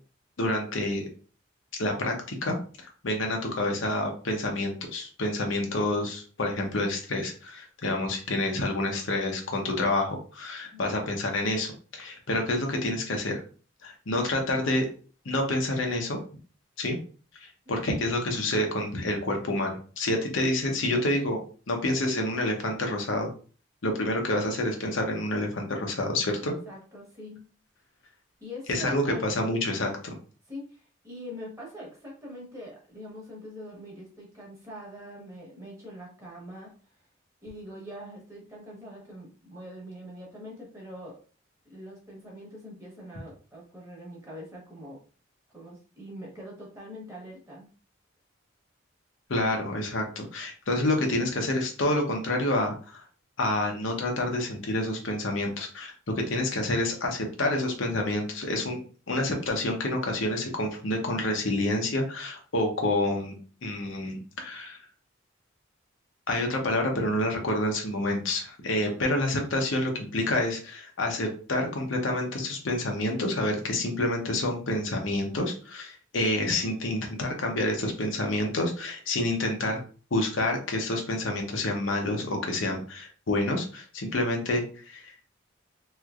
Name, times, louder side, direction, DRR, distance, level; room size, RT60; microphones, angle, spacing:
voice 1, 0.4-1.0 1.8-2.6 3.0-13.4 13.8-14.9 15.2-16.2 16.8-17.0 17.4-21.4 21.7-23.3 23.8-26.5 28.7-30.2 49.3-53.0 53.4-58.8 59.1-63.3 63.6-64.8 66.3-79.8 80.1-85.1, left 1 dB, 75° left, 2 dB, 0.8 m, -28 dB
voice 2, 17.6-18.0 26.4-27.4 28.4-29.3 30.5-36.7 37.4-41.2 41.7-45.0 45.5-47.7 68.8-69.1, equal, 15° right, -3 dB, 1.1 m, -43 dB
3.1 x 2.9 x 2.4 m, 0.39 s
head